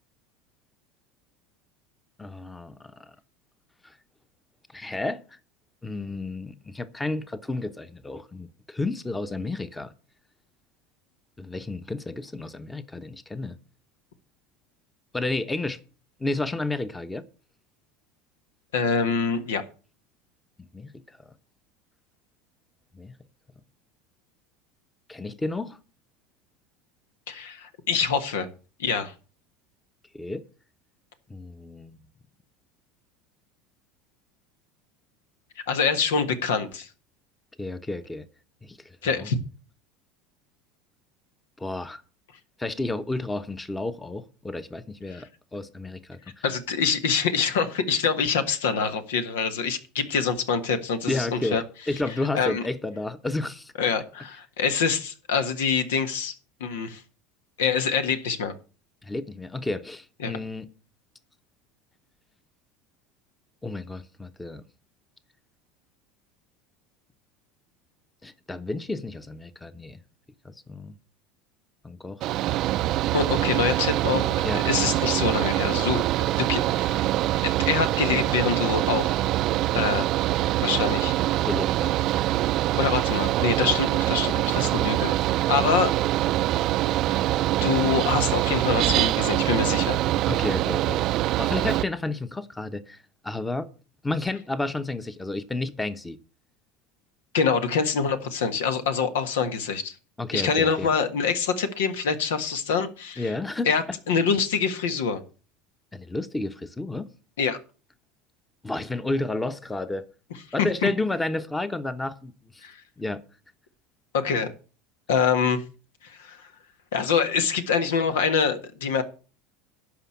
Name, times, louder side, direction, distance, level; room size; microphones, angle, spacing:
voice 1, 2.2-3.1 3.8-3.9 4.7-5.2 5.8-9.9 11.4-13.6 15.1-15.8 16.2-17.2 20.7-21.2 22.9-23.2 25.1-25.8 30.1-30.4 31.3-32.0 37.6-38.3 38.6-39.3 41.6-42.0 42.6-46.4 51.1-53.7 59.0-60.7 63.6-64.6 68.2-70.0 70.4-70.9 71.8-72.2 74.4-74.6 81.4-81.9 90.3-91.0 91.4-93.7 94.0-96.2 100.2-100.9 103.2-103.7 105.9-107.1 108.6-110.0 110.5-112.6 113.0-113.2, left 2 dB, 10° left, 1.0 m, -31 dB
voice 2, 18.7-19.6 27.3-28.5 28.8-29.1 35.7-36.9 39.0-39.4 46.4-51.6 52.3-52.6 53.8-56.3 56.6-57.0 57.6-58.5 60.2-60.3 73.1-74.3 74.6-76.0 76.4-77.1 77.4-79.2 79.7-80.1 80.6-81.1 82.8-85.1 85.5-85.9 87.6-90.0 97.3-99.9 100.3-103.3 103.6-105.2 107.4-107.6 110.6-110.9 112.6-112.8 114.1-114.5 115.1-115.6 116.0-116.4 116.9-119.0, left 6 dB, 85° left, 1.5 m, -25 dB
Mechanical fan, 72.2-91.8, right 15 dB, 55° right, 0.5 m, -24 dB
12.0 x 5.1 x 8.5 m
supercardioid pair, 100°, 0 cm